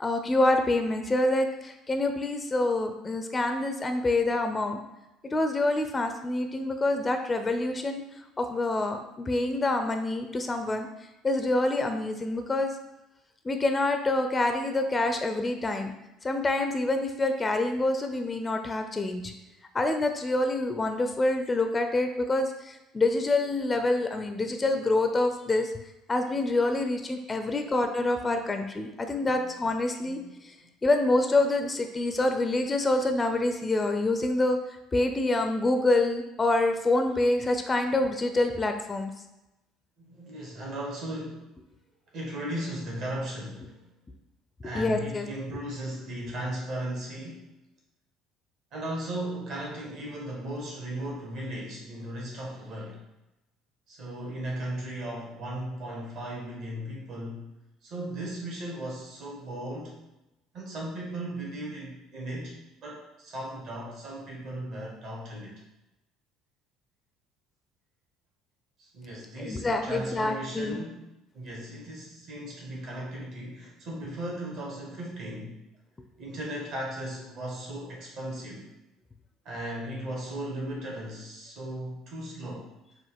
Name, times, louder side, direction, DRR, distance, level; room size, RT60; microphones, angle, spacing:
voice 1, 0.0-4.8 5.3-8.0 8.4-10.9 11.2-12.7 13.4-15.9 16.2-19.3 19.7-25.7 26.1-30.2 30.4-30.5 30.8-34.6 34.9-39.1 44.7-45.3 69.4-70.8, left 2 dB, 20° left, 6 dB, 0.5 m, -26 dB
voice 2, 29.1-29.4 30.0-30.3 40.0-41.5 42.1-44.0 44.6-47.5 48.7-53.0 53.9-57.4 57.8-60.0 60.5-62.5 62.8-65.6 68.8-71.1 71.3-75.6 76.2-78.7 79.4-82.7, right 1 dB, 50° right, -3 dB, 1.3 m, -37 dB
5.5 x 2.5 x 3.4 m, 0.94 s
figure-of-eight pair, 60°, 0 cm